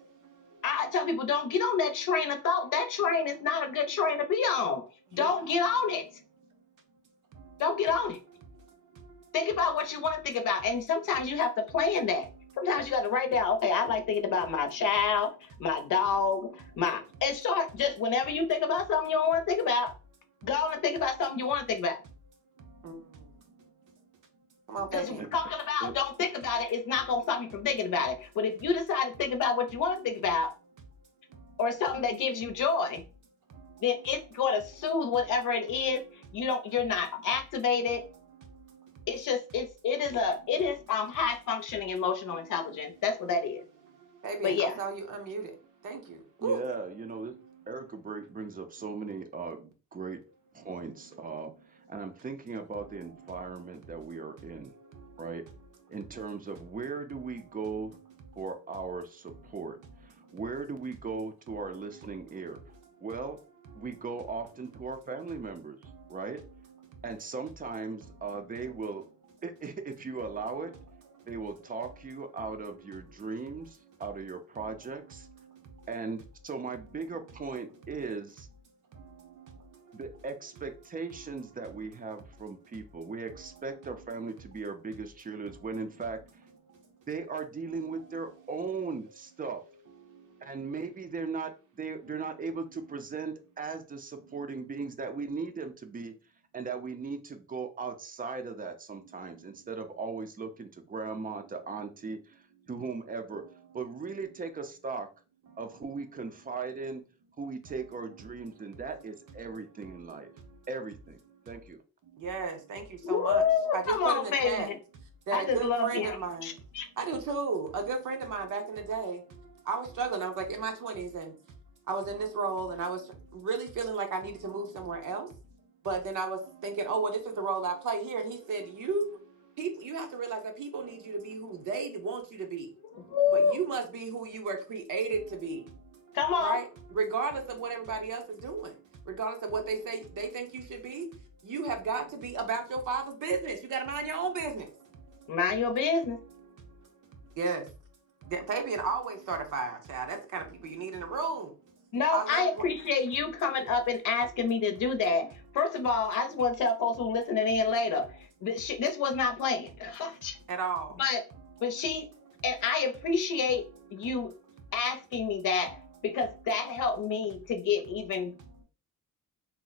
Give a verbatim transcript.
I tell people, don't get on that train of thought. That train is not a good train to be on. Don't get on it. Don't get on it. Think about what you want to think about. And sometimes you have to plan that. Sometimes you got to write down, okay, I like thinking about my child, my dog, my, and start just whenever you think about something you don't want to think about, go on and think about something you want to think about. Because mm. talking about don't think about it, it's not going to stop you from thinking about it. But if you decide to think about what you want to think about, or something that gives you joy, then it's going to soothe whatever it is. You don't, you're not activated. It's just, it's, it is a, it is um high functioning emotional intelligence. That's what that is. Hey, but yeah. I saw you unmuted. Thank you. Ooh. Yeah, you know, Erica brings up so many uh, great points. Uh, and I'm thinking about the environment that we are in, right? In terms of where do we go for our support? Where do we go to our listening ear? Well, we go often to our family members, right? And sometimes uh, they will, if you allow it, they will talk you out of your dreams, out of your projects. And so my bigger point is the expectations that we have from people. We expect our family to be our biggest cheerleaders when in fact, they are dealing with their own stuff. And maybe they're not, they, they're not able to present as the supporting beings that we need them to be. And that we need to go outside of that sometimes instead of always looking to grandma, to auntie, to whomever, but really take a stock of who we confide in, who we take our dreams in. That is everything in life. Everything. Thank you. Yes, thank you so Woo, much. I just put in the chat that a good friend you. of mine, I do too, a good friend of mine back in the day, I was struggling. I was like in my twenties and I was in this role and I was really feeling like I needed to move somewhere else. But then I was thinking, oh, well, this is the role I play here. And he said, you people, you have to realize that people need you to be who they want you to be. But you must be who you were created to be. Come on. Right? Regardless of what everybody else is doing. Regardless of what they say they think you should be. You have got to be about your father's business. You got to mind your own business. Mind your business. Yes. Fabian always start a fire, child. That's the kind of people you need in the room. No, I appreciate you coming up and asking me to do that. First of all, I just want to tell folks who are listening in later, this, she, this was not planned. At all. But, but she, and I appreciate you asking me that because that helped me to get even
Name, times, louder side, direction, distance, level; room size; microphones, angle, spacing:
voice 1, 0.6-6.1 7.6-8.2 9.3-12.3 12.6-15.3 15.6-19.9 20.4-22.0 24.9-30.5 31.6-33.0 33.8-36.0 36.3-38.0 39.1-43.6 44.4-44.8 113.0-114.8 115.3-116.2 116.4-116.9 132.9-133.6 136.1-136.6 145.3-146.2 151.9-158.1 158.4-160.4 161.0-161.2 161.6-162.1 162.4-163.6 163.9-164.3 164.7-168.3, left 5 dB, 75° left, 0.6 m, -28 dB
voice 2, 24.7-25.2 44.2-45.4 45.8-46.0 46.4-46.6 112.2-112.8 113.1-113.4 113.7-114.7 115.3-116.5 117.0-119.2 119.7-121.3 121.9-123.0 123.4-125.3 125.9-127.1 127.4-129.1 129.6-132.2 132.5-132.7 133.3-135.6 136.4-136.6 136.9-138.7 139.2-141.0 141.5-144.6 147.4-147.6 148.3-151.5 152.1-152.4 160.5-160.9, right 4 dB, 75° right, 0.9 m, -33 dB
voice 3, 46.4-47.4 47.7-50.2 50.5-54.7 55.2-55.4 55.9-58.0 58.4-62.6 63.0-63.4 63.8-66.4 67.0-69.1 69.4-70.7 71.3-75.3 75.9-78.5 79.9-86.2 87.1-89.6 90.4-96.2 96.5-103.4 103.7-105.1 105.6-107.0 107.4-110.3 110.7-111.2 111.5-111.8, right 4 dB, 25° right, 0.5 m, -38 dB
2.9 x 2.1 x 3.9 m
wide cardioid pair, 140°, 31 cm